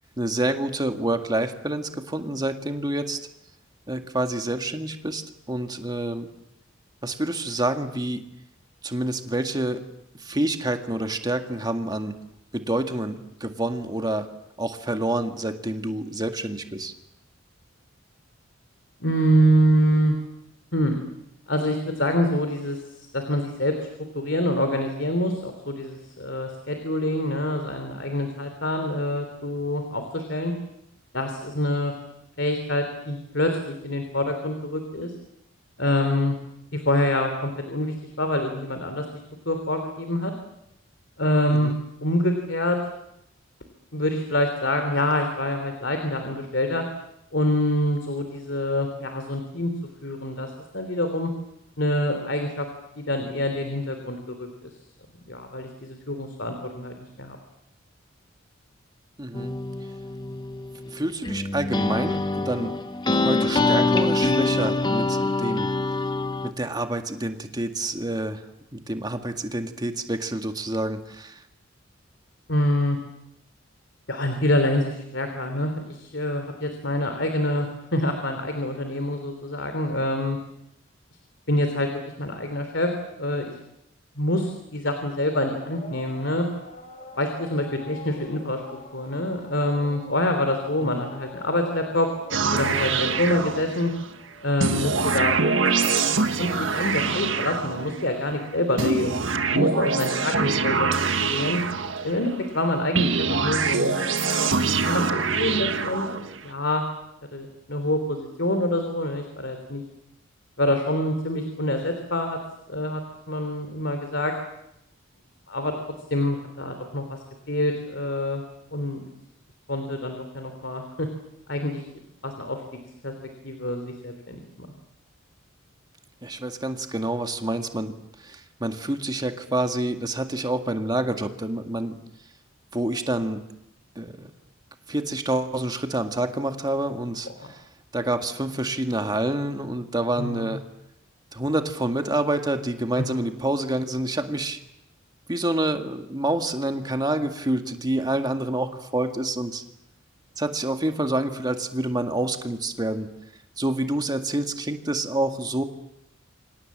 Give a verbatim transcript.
'Ne sehr gute Work-Life-Balance gefunden, seitdem du jetzt, äh, quasi selbstständig bist? Und, ähm, was würdest du sagen, wie zumindest welche Fähigkeiten oder Stärken haben an Bedeutungen gewonnen oder auch verloren, seitdem du selbstständig bist? Hm, hm. Also, ich würde sagen, so dieses dass man sich selbst strukturieren und organisieren muss, auch so dieses, äh, Scheduling, ne, seinen eigenen Zeitplan, äh, zu aufzustellen. Das ist 'ne Fähigkeit, die plötzlich in den Vordergrund gerückt ist, ähm, die vorher ja komplett unwichtig war, weil irgendjemand anders die Struktur vorgegeben hat. Mhm. Ähm, umgekehrt würde ich vielleicht sagen, ja, ich war ja halt leitender Angestellter und so diese ja, so 'n Team zu führen, das ist dann wiederum 'ne Eigenschaft, die dann eher in den Hintergrund gerückt ist, ähm, ja, weil ich diese Führungsverantwortung halt nicht mehr habe. Mhm. F fühlst du dich allgemein dann heute stärker oder schwächer mit dem mit der Arbeitsidentitäts äh, mit dem Arbeitsidentitätswechsel sozusagen? Hm. Ja, in vielerlei Hinsicht stärker, ne? Ich, äh, habe jetzt meine eigene ja, meine eigene Unternehmung sozusagen. Ähm, ich bin jetzt halt wirklich mein eigener Chef. Äh, ich muss die Sachen selber in die Hand nehmen, ne? Beispiel zum Beispiel technische Infrastruktur, ne? Ähm, vorher war das so, man hatte halt 'n Arbeitslaptop oder vielleicht in der Firma gesessen, ähm, musste da verlassen. Man musste ja gar nichts selber regeln. Man musste auch seinen Tag nicht selber strukturieren. Im Endeffekt war man eigentlich immer so ja, ich hatte 'ne hohe Position oder so, ne? Ich war da jetzt nicht ich war da schon ziemlich unersetzbar, hat's äh, hat man immer gesagt. Aber trotzdem hat da doch noch was gefehlt, äh, und ich konnte dann doch ja noch mal eigentlich war's 'ne Aufstiegsperspektive, sich selbstständig zu machen. Ja, ich weiß ganz genau, was du meinst. Man man fühlt sich ja quasi das hatte ich auch bei 'nem Lagerjob, denn ma man wo ich dann, äh, vierzigtausend Schritte am Tag gemacht habe und da gab's fünf verschiedene Hallen und da waren, Mhm. äh, Hunderte von Mitarbeiter, die gemeinsam in die Pause gegangen sind. Ich habe mich wie so 'ne Maus in einem Kanal gefühlt, die allen anderen auch gefolgt ist und es hat sich auf jeden Fall so angefühlt, als würde man ausgenutzt werden. So wie du's erzählst, klingt es auch so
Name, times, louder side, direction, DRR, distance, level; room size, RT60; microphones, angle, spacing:
voice 1, 0.2-3.3 3.9-6.3 7.0-8.2 8.8-9.8 10.1-12.2 12.5-14.3 14.6-16.9 41.5-41.8 59.2-59.6 60.9-62.7 63.1-65.7 66.4-68.4 68.7-71.4 90.9-91.0 126.2-132.0 132.7-133.4 134.0-134.3 134.9-137.6 137.9-140.6 141.3-144.6 145.3-149.6 150.4-153.1 153.6-155.6, right 1 dB, 20° right, 6 dB, 1.9 m, -27 dB
voice 2, 19.0-20.2 20.7-21.0 21.5-23.9 24.2-30.5 31.1-31.9 32.4-35.1 35.8-36.4 36.7-39.1 39.5-40.3 41.2-41.7 42.0-42.8 43.9-46.9 47.3-49.7 50.0-51.3 51.8-52.7 53.0-54.5 55.3-57.4 72.5-73.0 74.1-80.4 81.5-82.9 83.2-83.5 84.2-86.5 87.2-88.6 88.9-92.1 92.5-93.9 94.4-95.4 95.8-96.1 96.4-99.1 99.5-100.9 101.2-101.6 102.0-104.0 104.2-104.5 104.8-106.1 106.4-106.9 107.3-109.8 110.6-112.4 112.7-114.3 115.5-115.8 116.1-117.2 117.5-118.4 118.7-119.1 119.7-121.1 121.5-121.8 122.2-122.6 123.0-123.1 123.4-124.7 137.4-137.5 140.2-140.6 143.0-143.1, left 1 dB, 65° left, 6 dB, 3.4 m, -26 dB
sound 1, 59.3-66.5, left 2 dB, 25° left, 1.2 m, -25 dB
sound 2, 85.0-101.3, left 2 dB, 40° left, 4.1 m, -46 dB
sound 3, 92.3-94.1 94.6-98.2 98.8-102.4 103.0-106.5, right 4 dB, 70° right, 1.7 m, -24 dB
29.0 x 25.5 x 7.6 m, 0.81 s
head